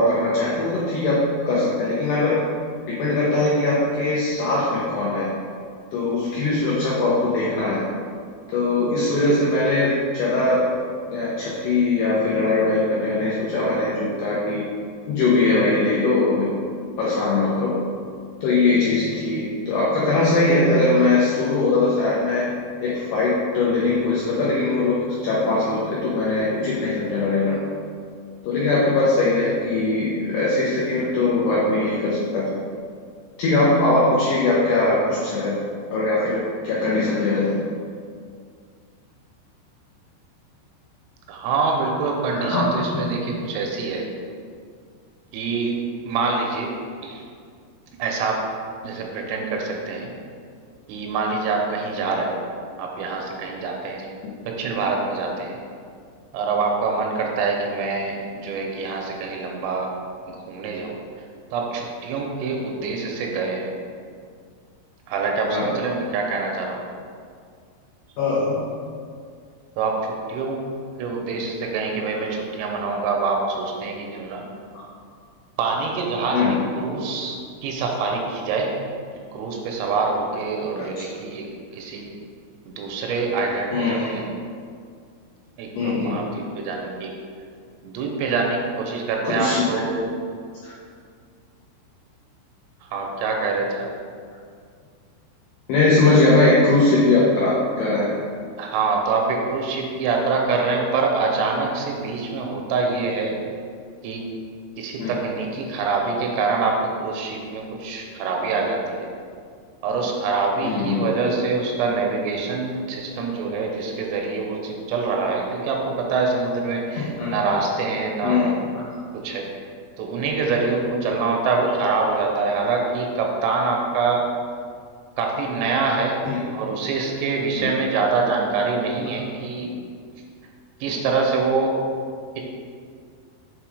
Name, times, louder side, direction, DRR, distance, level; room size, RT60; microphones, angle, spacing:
voice 1, 0.0-2.4 2.9-5.3 5.9-7.8 8.5-10.7 11.1-14.6 15.1-16.5 17.0-17.8 18.4-22.5 22.8-27.6 28.4-32.5 33.4-35.6 35.9-37.5 42.4-43.1 65.5-65.7 68.2-68.6 76.3-76.5 81.0-81.1 83.7-84.1 85.8-86.2 89.2-89.6 90.6-90.7 95.7-98.1 105.0-105.1 110.6-111.1 117.0-117.3 118.2-118.5 118.8-118.9 126.2-126.4 127.6-127.7 130.9-131.0, left 2 dB, 85° left, -6 dB, 2.4 m, -21 dB
voice 2, 41.3-44.0 45.3-45.8 46.0-46.7 47.0-47.2 48.0-48.4 48.8-50.1 50.9-52.4 52.8-54.0 54.5-55.6 56.3-59.9 60.3-61.0 61.5-63.7 65.1-66.8 69.8-70.6 71.0-74.4 75.6-76.4 76.7-78.7 79.3-81.5 81.7-82.1 82.7-84.3 85.6-87.1 87.8-90.0 92.9-93.9 98.6-103.4 104.0-104.2 104.8-109.1 109.8-118.5 119.1-119.5 120.0-124.2 125.2-126.2 126.5-129.7 130.8-131.8, right 4 dB, 90° right, 0 dB, 3.3 m, -25 dB
7.5 x 3.6 x 4.8 m, 2.1 s
omnidirectional pair, 5.9 m